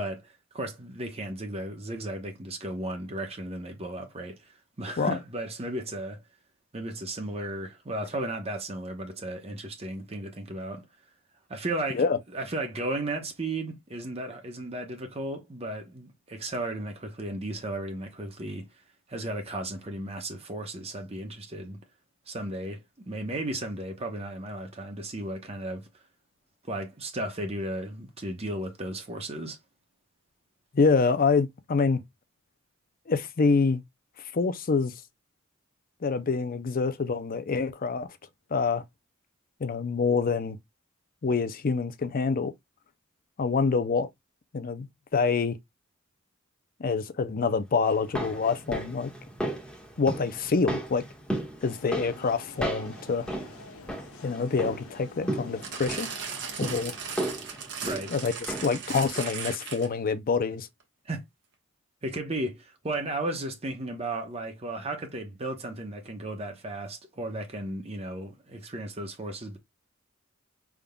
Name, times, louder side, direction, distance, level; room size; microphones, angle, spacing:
voice 1, 0.0-6.2 6.7-10.8 11.5-12.1 12.3-18.7 19.1-21.8 22.3-25.9 26.7-29.6 57.8-58.1 61.0-61.2 62.0-69.6, right 1 dB, 30° right, 0.9 m, -35 dB
voice 2, 30.7-32.0 33.1-33.8 34.3-34.9 36.0-38.1 38.5-38.8 39.6-40.6 41.2-42.5 43.4-44.1 44.5-44.9 45.1-45.6 46.8-49.1 50.0-51.0 51.6-53.3 54.2-56.1 56.6-56.9 58.1-58.3 58.6-60.7, left 4 dB, 45° left, 0.5 m, -26 dB
sound 1, 47.9-58.9 59.2-59.3, right 1 dB, 5° left, 1.2 m, -36 dB
sound 2, 51.7-57.3, left 4 dB, 80° left, 0.8 m, -49 dB
sound 3, 55.6-60.1 60.8-60.9, right 6 dB, 60° right, 1.2 m, -37 dB
5.2 x 3.6 x 2.3 m
head